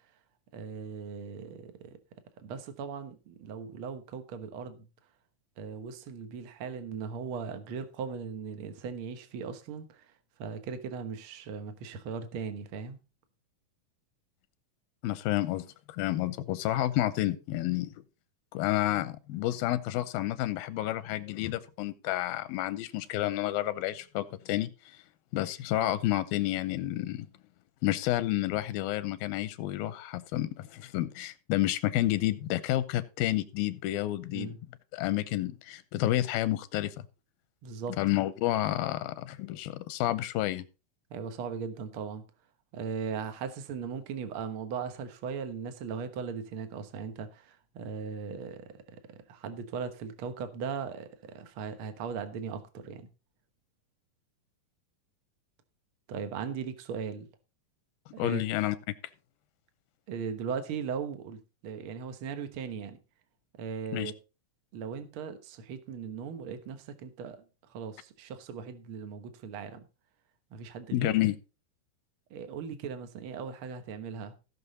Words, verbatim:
آه، بس طبعا لو لو كوكب الأرض آه، وصل بيه الحال ان هو غير قابل ان الانسان يعيش فيه اصلا، فكده كده مش مفيش خيار تاني، فاهم؟ انا فاهم قصدك فاهم قصدك والصراحه اقنعتني يعني. انا بص، انا كشخص عامه بحب اجرب حاجات جديده، فكنت ما عنديش مشكله ان انا اجرب العيش في كوكب تاني. بس بصراحه اقنعتني يعني إن مش سهل ان الواحد يغير مكان عيشه ويروح في في في ده مش مكان جديد، ده كوكب تاني جديد بجو جديد، مم. بأماكن، بطبيعة حياة مختلفة. بالظبط. فالموضوع صعب شوية. هيبقى صعب جدا طبعا. آه، حاسس ان ممكن يبقى الموضوع اسهل شوية للناس اللي هي اتولدت هناك اصلا، يعني انت آه، حد اتولد في الكوكب ده آه، فهيتعود على الدنيا اكتر يعني. طيب عندي ليك سؤال. قول آه، لي أنا معاك. آه، دلوقتي لو قلت يعني هو سيناريو تاني يعني. آه، ماشي. لو انت صحيت من النوم ولقيت نفسك انت خلاص الشخص الوحيد اللي موجود في العالم، مفيش حد غيرك. جميل. آه، قول لي كده مثلا ايه اول حاجة هتعملها؟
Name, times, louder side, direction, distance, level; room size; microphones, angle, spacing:
voice 1, 0.5-2.0 2.4-4.9 5.6-10.1 10.4-13.0 34.3-34.6 37.6-38.0 41.1-42.2 42.7-48.6 49.3-53.1 56.1-57.3 58.1-58.4 60.1-63.0 63.6-64.1 64.7-67.4 67.7-69.9 70.5-71.2 72.3-74.3, right 6 dB, 65° right, 1.3 m, -38 dB
voice 2, 15.0-17.9 18.5-24.7 25.3-27.3 27.8-34.5 34.9-37.1 38.0-40.7 58.2-59.0 63.9-64.1 70.9-71.4, left 15 dB, 85° left, 2.5 m, -30 dB
17.0 x 6.2 x 4.0 m
omnidirectional pair, 4.1 m